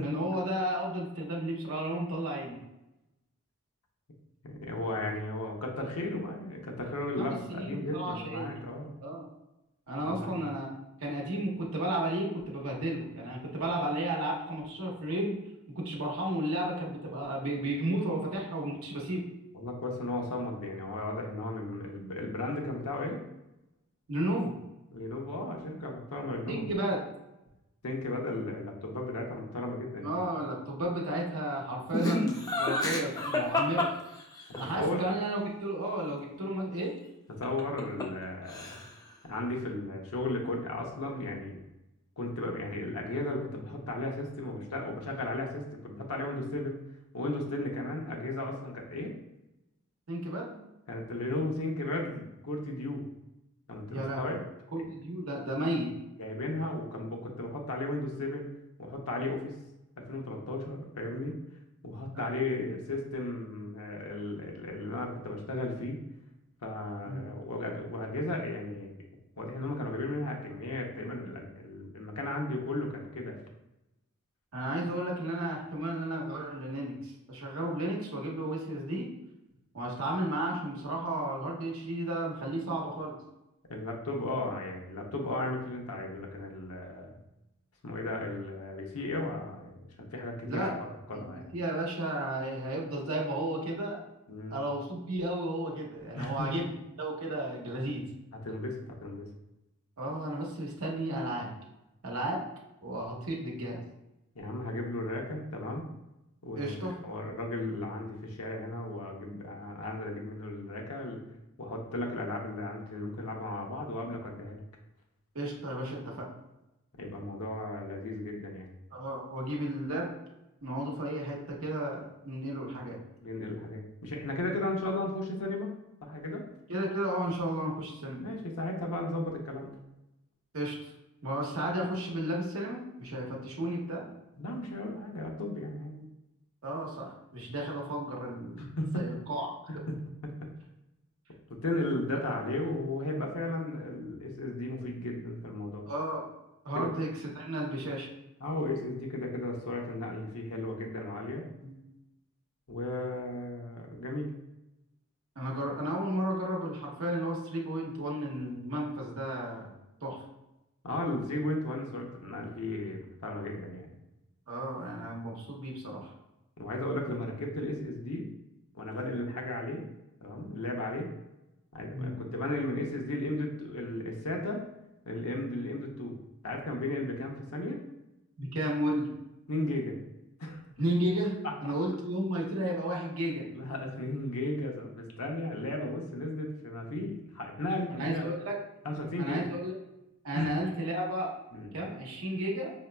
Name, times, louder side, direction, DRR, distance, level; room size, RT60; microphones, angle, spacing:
voice 1, 0.0-2.6 7.2-8.6 9.0-9.3 9.9-10.7 11.0-15.4 15.7-19.2 24.1-24.6 26.5-27.0 30.0-33.9 34.5-37.0 50.1-50.6 53.9-54.4 54.7-55.9 62.1-62.2 67.0-67.2 74.5-79.1 79.7-83.2 90.4-90.7 91.1-94.0 94.5-98.0 100.0-101.5 102.0-102.4 102.8-103.8 106.6-106.9 115.3-116.3 118.9-120.1 120.6-123.0 126.7-128.2 130.5-130.9 131.2-134.1 136.6-138.7 138.9-139.8 145.9-146.2 146.6-147.1 147.3-148.1 151.6-151.8 155.4-159.7 160.0-160.2 164.5-166.1 171.9-172.2 178.4-179.1 180.8-181.3 181.6-183.4 188.0-188.5 189.2-189.8 190.2-191.3 191.7-192.7, right 1 dB, 70° right, -2 dB, 0.9 m, -33 dB
voice 2, 4.4-9.0 10.1-10.3 19.5-23.2 24.9-26.6 27.8-30.2 34.7-35.1 37.4-38.8 39.2-41.6 42.2-46.8 47.1-49.1 50.9-53.0 53.7-54.4 54.8-54.9 55.5-55.6 56.2-58.5 58.8-59.5 60.0-61.3 61.8-66.0 66.6-68.9 69.4-73.4 83.7-87.2 87.8-91.5 94.3-94.6 96.1-96.5 98.4-99.3 104.4-105.8 106.4-106.8 107.0-111.2 111.6-114.6 117.0-118.7 123.2-125.7 126.0-126.4 128.2-129.7 134.4-136.1 138.6-139.2 139.9-140.0 141.6-145.9 146.7-147.0 148.4-151.5 152.7-154.3 160.8-163.9 166.6-168.2 168.7-169.9 170.2-171.1 171.7-174.6 175.1-176.2 176.4-177.8 179.5-179.9 180.4-180.6 183.5-188.3 188.8-189.5 190.3-190.5 191.5-191.7, left 2 dB, 90° left, 1 dB, 0.7 m, -35 dB
Laughter, 31.9-34.6 37.4-38.2 38.5-39.0, left 2 dB, 15° left, 0.3 m, -30 dB
4.8 x 2.7 x 2.2 m, 0.91 s
head